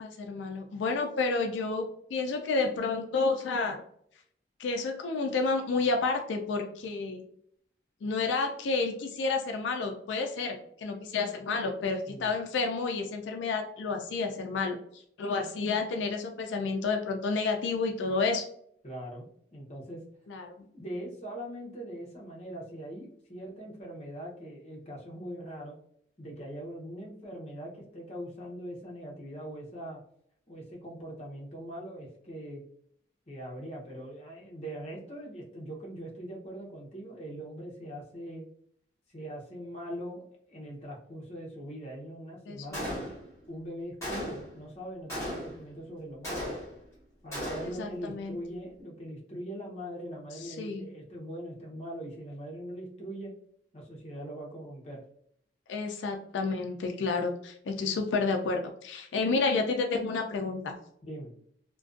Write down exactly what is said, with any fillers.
Hacer malo. Bueno, pero yo pienso que de pronto, o sea, que eso es como un tema muy aparte, porque no era que él quisiera ser malo, puede ser que no quisiera ser malo, pero es que estaba enfermo y esa enfermedad lo hacía ser malo, lo hacía tener esos pensamientos de pronto negativos y todo eso. Claro. Entonces, Claro. de solamente de esa manera, si hay cierta enfermedad, que el caso es muy raro, de que haya alguna enfermedad que esté causando esa negatividad o esa o ese comportamiento malo, es que, que habría, pero eh, de resto, y esto- yo creo, yo estoy de acuerdo contigo, el hombre se hace, se hace malo en el transcurso de su vida, él no nace Eso. malo, un bebé es puro, no sabe, no tiene conocimiento sobre lo malo. Falta es lo que le Exactamente. instruye, lo que le instruye la madre, la madre le Sí, dice, esto es bueno, esto es malo, y si la madre no le instruye, la sociedad lo va a corromper. exactamente, claro. Estoy súper de acuerdo. Eh, mira, yo a ti te tengo una pregunta. Dime.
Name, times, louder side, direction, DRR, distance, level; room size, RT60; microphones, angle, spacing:
voice 1, 0.0-1.8 2.1-3.8 4.6-7.2 8.0-14.8 15.2-18.5 20.3-20.7 42.5-43.0 47.8-48.4 50.4-50.9 55.7-60.7, left 4 dB, 90° left, 3 dB, 0.4 m, -30 dB
voice 2, 18.8-20.0 20.7-25.8 26.2-30.0 30.5-32.6 33.3-38.5 39.1-43.0 43.5-46.5 47.2-53.3 53.7-55.0 61.0-61.3, equal, 35° left, -3 dB, 0.6 m, -41 dB
Gunshot gunfire, 42.7-43.4 44.0-44.6 45.1-45.7 46.2-46.9 47.3-47.9, equal, 15° left, 1.0 m, -36 dB
2.4 x 2.2 x 2.4 m, 0.68 s
head